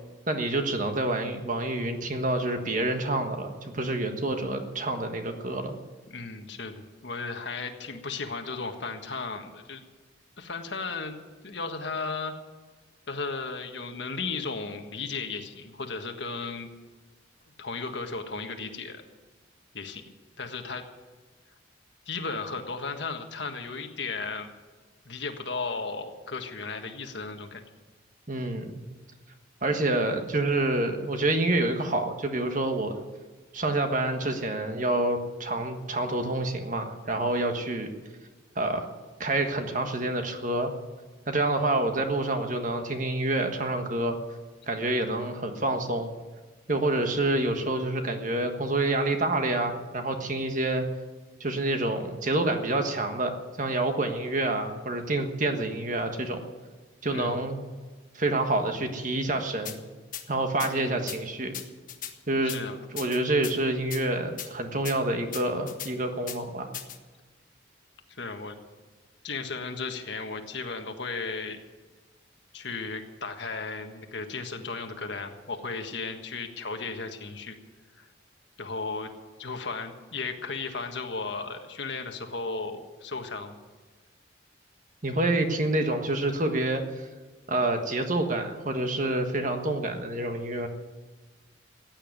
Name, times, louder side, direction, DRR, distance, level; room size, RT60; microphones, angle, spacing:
voice 1, 0.3-5.7 28.3-28.8 29.6-32.9 33.5-37.9 38.5-38.9 39.2-40.7 41.3-44.2 44.7-46.1 46.7-50.8 51.4-56.4 57.0-57.6 58.1-59.8 60.3-61.5 62.3-62.5 62.9-66.7 85.0-87.1 87.5-90.7, right 2 dB, 40° right, 5 dB, 1.4 m, -27 dB
voice 2, 6.1-9.8 10.4-12.3 13.1-16.7 17.6-19.0 19.7-20.0 20.4-20.9 22.0-24.5 25.0-27.6 57.1-57.4 60.7-61.0 62.4-62.8 68.2-68.6 69.2-71.6 72.5-77.6 77.9-78.1 78.6-79.1 79.4-83.6, left 4 dB, 65° left, 5 dB, 1.6 m, -35 dB
sound 1, 59.6-59.8 60.1-60.2 60.6-60.7 61.1-61.2 61.5-62.1 62.5-62.6 63.0-63.5 63.9-64.0 64.4-64.5 64.8-65.0 65.3-65.9 66.3-66.4 66.7-67.0, left 10 dB, 45° left, 1.4 m, -37 dB
15.5 x 9.1 x 9.5 m, 1.3 s
head